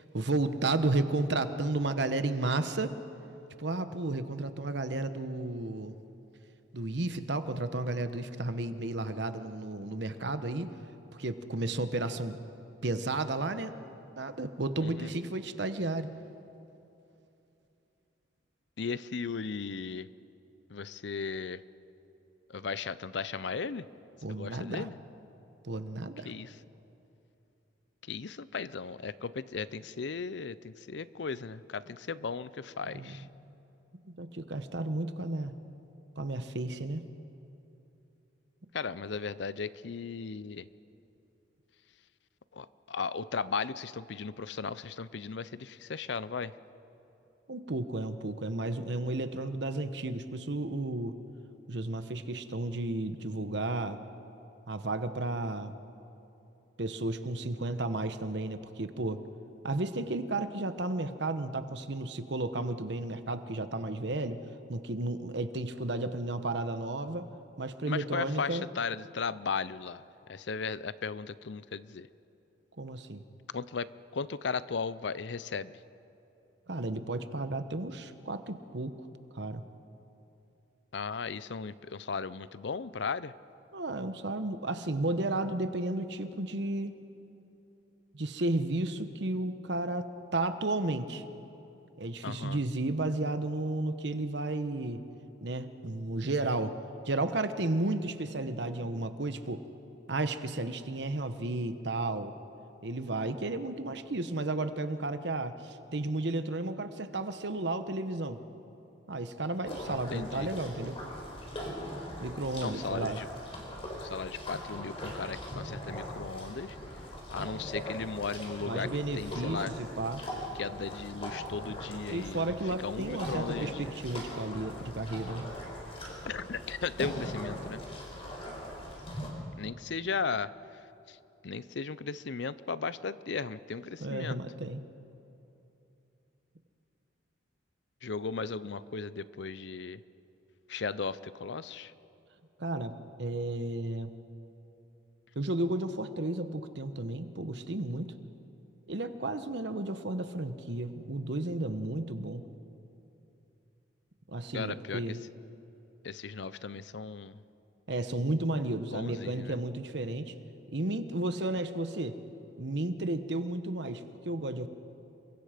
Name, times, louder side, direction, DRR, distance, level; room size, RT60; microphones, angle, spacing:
voice 1, 0.0-2.9 3.6-6.0 6.7-10.7 11.2-12.4 12.8-13.7 14.2-16.1 24.2-24.9 25.6-26.3 32.8-33.2 34.0-35.5 36.2-37.0 47.5-51.1 51.7-54.0 54.7-55.7 56.8-59.2 59.6-64.4 64.7-67.3 67.6-68.6 72.8-73.2 76.7-78.9 79.3-79.6 83.7-87.0 88.1-91.2 92.0-95.0 95.4-96.8 97.0-99.6 100.1-102.3 102.8-108.4 109.1-111.0 112.2-113.2 118.7-120.2 122.1-125.5 134.0-134.8 142.6-144.1 145.3-148.1 148.9-152.4 154.3-155.2 157.9-160.3 160.7-162.2 162.6-164.7, right 2 dB, 60° right, 10 dB, 1.1 m, -33 dB
voice 2, 18.8-20.1 20.7-21.6 22.5-23.8 24.3-24.9 26.2-26.6 28.1-33.3 38.7-40.7 42.5-46.5 67.9-70.0 70.3-72.1 73.5-75.7 80.9-83.3 92.2-92.6 109.9-110.5 112.6-113.3 114.0-116.8 117.3-118.9 119.1-119.7 120.5-122.6 122.8-123.8 126.3-127.8 129.6-130.5 131.1-131.2 131.4-134.4 138.0-140.0 140.7-141.9 154.5-155.2 156.0-157.4 158.9-159.6, left 5 dB, 65° left, 17 dB, 0.5 m, -36 dB
sound 1, 109.6-129.3, equal, 30° left, 4.2 m, -40 dB
29.0 x 23.5 x 5.1 m, 2.9 s
head